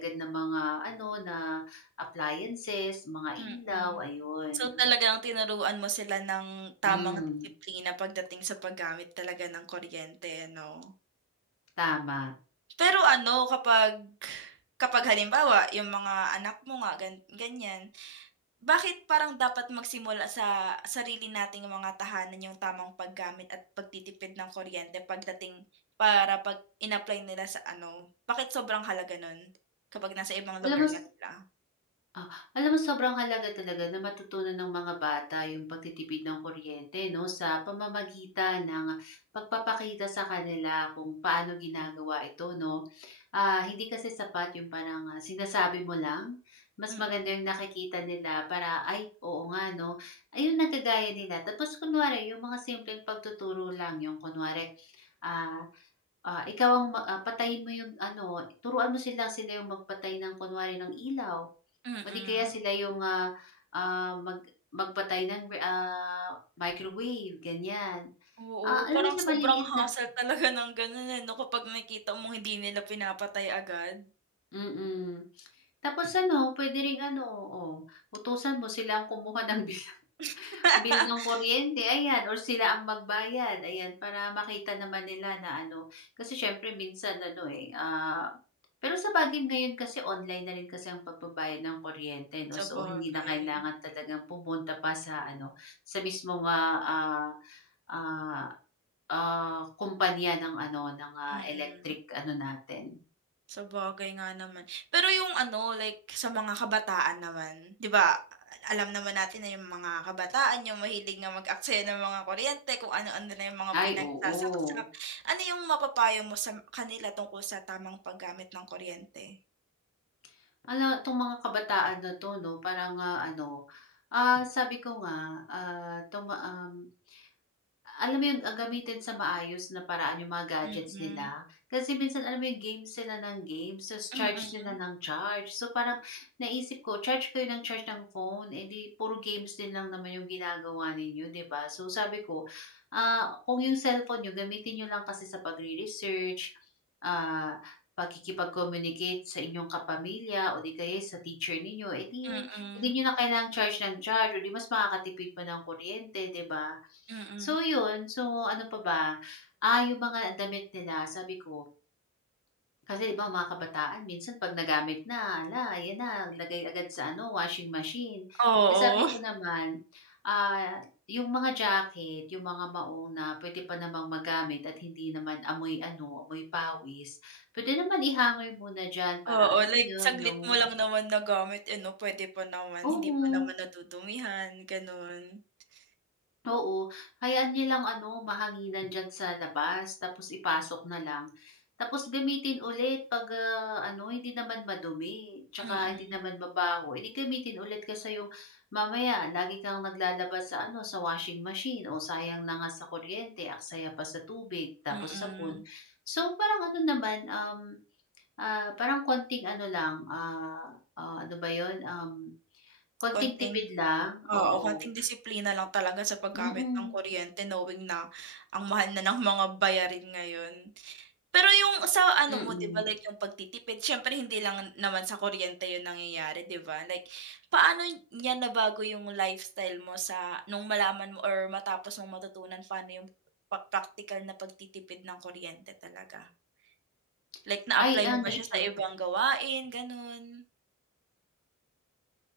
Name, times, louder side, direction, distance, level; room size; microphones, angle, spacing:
voice 1, 0.0-1.8 2.1-4.8 6.8-7.5 11.8-12.3 30.6-30.9 32.1-55.7 56.2-61.5 62.0-64.4 64.7-68.1 68.6-69.9 74.5-75.2 75.8-79.9 80.3-88.3 88.8-97.6 97.9-98.5 99.1-103.0 113.7-114.8 120.7-127.3 127.8-131.4 131.7-146.5 147.0-156.8 157.1-161.6 162.9-168.4 168.7-170.8 171.1-180.5 182.8-183.5 186.4-191.5 191.9-207.8 208.4-212.3 213.0-214.8 216.3-217.0 222.3-222.9 237.8-238.6, left 3 dB, 70° left, 1.0 m, -33 dB
voice 2, 3.4-4.0 4.5-7.2 7.7-10.9 12.8-14.5 14.8-18.3 18.6-23.4 23.9-25.6 26.0-29.5 29.9-30.8 31.2-31.3 46.9-47.0 61.8-62.5 68.4-69.1 69.4-74.1 80.2-80.3 80.6-81.4 92.5-93.5 101.3-101.9 103.5-108.2 108.5-119.4 130.6-131.3 134.1-134.8 152.2-152.9 157.1-157.6 168.4-169.1 179.3-183.0 183.3-183.7 183.9-185.4 195.6-196.0 204.9-205.6 213.1-213.6 214.3-221.1 221.3-233.1 233.7-234.5 234.9-236.3 237.5-240.4, right 6 dB, 60° right, 0.6 m, -31 dB
5.8 x 2.7 x 2.6 m
head